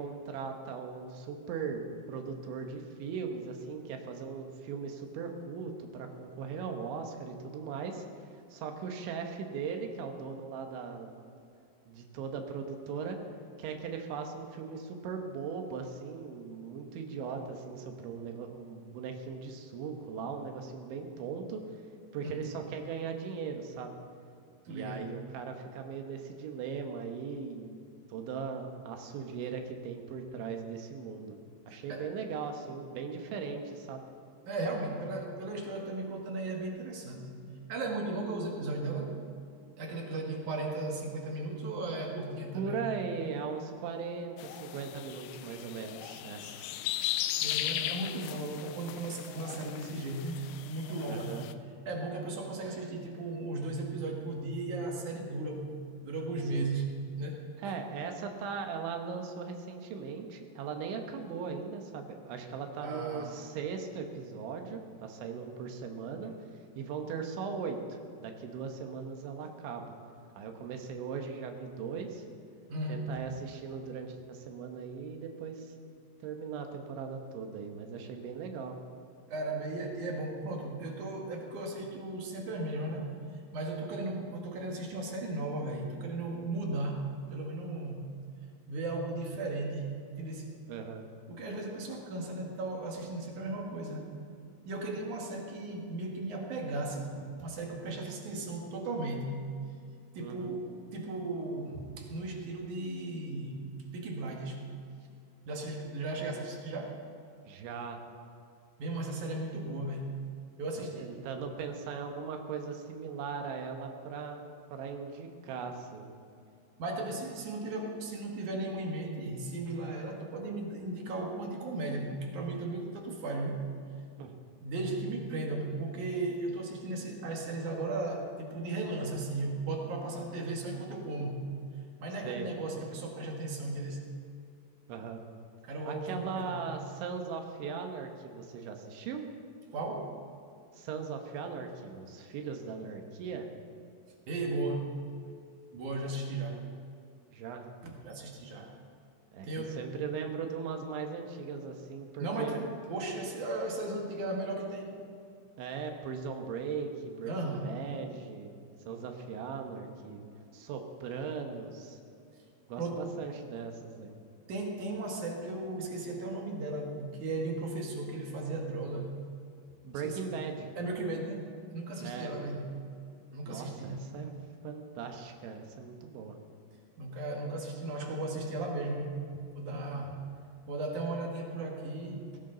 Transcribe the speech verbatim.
contrata um super produtor de filmes, assim, quer fazer um filme super culto para concorrer ao Oscar e tudo mais. Só que o chefe dele, que é o dono lá da, de toda a produtora, quer que ele faça um filme super bobo, assim, muito idiota, assim, sobre um, negócio, um bonequinho de suco lá, um negocinho bem tonto, porque ele só quer ganhar dinheiro, sabe? E aí o cara fica meio nesse dilema aí, toda a sujeira que tem por trás desse mundo. Achei bem legal, assim, bem diferente, sabe? É, realmente, pela, pela história que tá me contando aí, é bem interessante. Ela é muito longa, os episódios dela? É aquele episódio de quarenta, cinquenta minutos ou é curtinho também? Por aí, é uns quarenta, cinquenta minutos mais ou menos. É, é muito bom, quando começa uma série desse jeito, muito longa. É bom que a pessoa consegue assistir tipo uns dois episódios por dia e a série dura, dura alguns meses, né? É, essa tá, ela lançou recentemente, ela nem acabou ainda, sabe? Acho que ela tá ah. no sexto episódio, tá saindo por semana, e vão ter só oito. Daqui duas semanas ela acaba. Aí eu comecei hoje, já vi dois, uhum. tentar ir assistindo durante a semana aí e depois terminar a temporada toda aí, mas achei bem legal. Cara, e é, é bom, pronto, eu tô, é porque eu assisto sempre as mesmas, né? Mas eu tô querendo, eu tô querendo assistir uma série nova, velho, tô querendo mudar, pelo menos ver algo diferente, uhum. porque às vezes a pessoa cansa, né, de estar assistindo sempre a mesma coisa, né? E eu queria uma série que meio que me apegasse, uma série que eu prestasse atenção totalmente, tipo, uhum. tipo no estilo de Peaky Blinders. Já, já chegasse a assistir já? Já. Mesmo essa série é muito boa, velho. Eu assisti. Tentando pensar em alguma coisa similar a ela pra, pra indicar, assim. Mas também, se, se, não tiver, se não tiver nenhuma em mente similar a ela, tu pode me indicar alguma de comédia, porque pra mim também tanto faz, né? Desde que me prenda, porque eu tô assistindo esse, as séries agora, tipo, de relance, assim. Eu boto pra passar na T V só enquanto eu como. Mas não é aquele negócio que a pessoa presta atenção, entendeu? Aham. Uhum. Aquela Sons of Anarchy, você já assistiu? Qual? Sons of Anarchy, Os Filhos da Anarquia. Ei, boa. Boa, já assisti já. Já? Já assisti já. É que eu sempre lembro de umas mais antigas assim. Porque... Não, mas, poxa, essas antigas é a melhor que tem. É, Prison Break, Breaking ah. Bad, Sons of Anarchy, Sopranos. Gosto Pronto. bastante dessas, né? Tem, tem uma série que eu esqueci até o nome dela, que é de um professor que ele fazia droga. Breaking Bad. É Breaking Bad, né? Nunca assisti é. ela, velho. Nunca Nossa, assisti. Essa é fantástica, essa é muito boa. Nunca, nunca assisti, não. Acho que eu vou assistir ela mesmo. Vou dar, vou dar até uma olhadinha por aqui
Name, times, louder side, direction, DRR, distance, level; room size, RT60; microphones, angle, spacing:
voice 1, 0.0-8.1 8.5-11.2 11.9-13.2 13.6-21.6 22.1-24.0 24.7-27.8 28.1-31.4 31.7-34.1 42.5-46.7 51.1-51.5 56.5-56.7 57.6-66.3 66.8-69.9 70.4-72.2 72.9-75.7 76.2-78.8 90.7-91.1 100.2-100.5 107.5-108.0 110.8-114.4 114.7-116.1 124.2-124.4 132.2-132.5 134.9-135.2 135.9-139.2 140.7-143.5 147.3-147.7 149.3-152.6 155.6-158.5 158.9-160.2 160.5-162.0 162.7-164.2 169.8-170.7 172.0-172.3 173.5-174.3 174.6-176.4, right 6 dB, 90° right, 4 dB, 3.6 m, -39 dB
voice 2, 24.6-25.1 31.7-32.1 34.5-37.4 37.7-39.2 39.8-42.8 47.4-50.4 50.7-51.4 51.9-55.7 56.0-57.7 62.8-63.4 72.7-73.2 79.3-83.1 83.5-87.0 87.3-88.1 88.7-90.5 91.3-94.2 94.6-99.4 100.1-103.6 103.9-104.6 105.5-107.0 108.8-110.1 110.6-111.1 116.8-123.6 124.6-131.4 132.0-134.0 135.6-136.6 139.7-140.1 144.3-144.9 145.7-146.6 147.8-148.7 149.4-149.8 152.2-155.0 157.3-157.8 162.8-163.0 164.5-169.1 170.0-170.4 170.8-172.7 173.3-174.0 177.0-180.2 180.7-182.4, right 2 dB, 55° right, 1 dB, 2.6 m, -36 dB
sound 1, 44.4-51.5, left 13 dB, 85° left, 2.3 m, -37 dB
19.5 x 16.5 x 3.9 m, 2.5 s
omnidirectional pair, 5.2 m